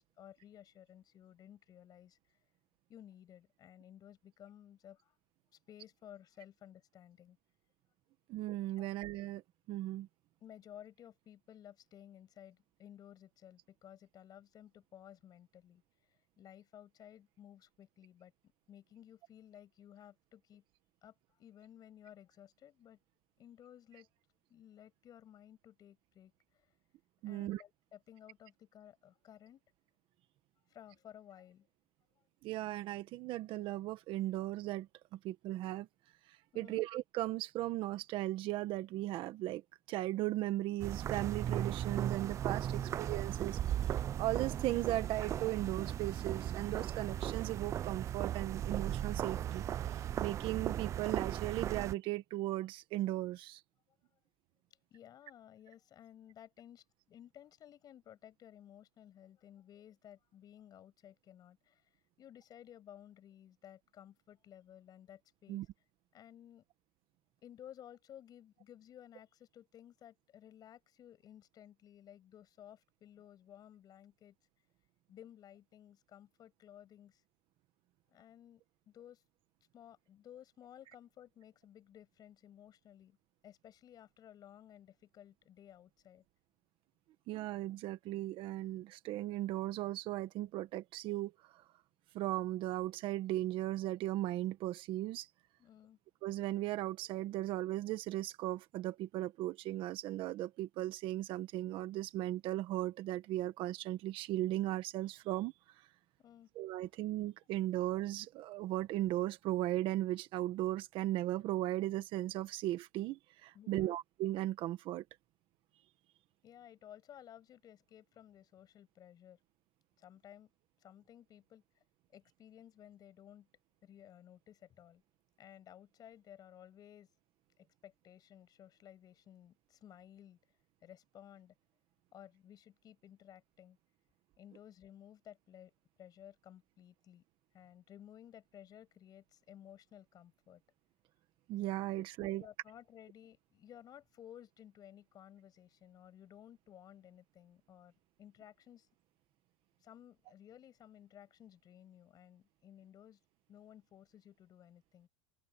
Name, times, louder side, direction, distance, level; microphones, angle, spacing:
voice 1, 0.0-2.4 2.9-5.2 5.5-7.4 8.8-8.9 10.4-15.8 16.4-18.3 18.7-20.6 21.0-23.0 23.4-24.1 24.5-26.7 27.2-29.6 30.7-31.7 32.2-32.3 36.5-36.8 42.7-43.0 54.9-61.8 62.2-65.7 66.1-66.6 67.4-74.4 75.1-77.2 78.1-78.6 78.9-79.2 79.7-83.2 83.4-86.2 95.6-96.0 106.2-106.5 106.8-106.9 113.5-114.0 116.4-119.4 120.0-120.5 120.8-121.6 122.1-123.5 123.8-125.0 125.4-127.1 127.6-130.4 130.8-131.5 132.1-133.8 134.4-135.7 136.0-137.2 137.5-140.6 142.0-142.1 142.4-147.9 148.2-148.9 149.8-153.2 153.5-155.1, left 10 dB, 30° left, 7.8 m, -56 dB
voice 2, 8.3-9.4 9.7-10.1 27.2-27.6 32.4-35.9 36.3-39.6 39.9-49.6 49.9-53.6 65.5-65.6 87.3-91.6 92.1-95.3 96.2-105.9 106.5-115.0 141.5-142.4, right 15 dB, 45° right, 1.5 m, -37 dB
sound 1, 40.8-51.9, right 11 dB, 25° right, 0.4 m, -37 dB
supercardioid pair, 140°, 13 cm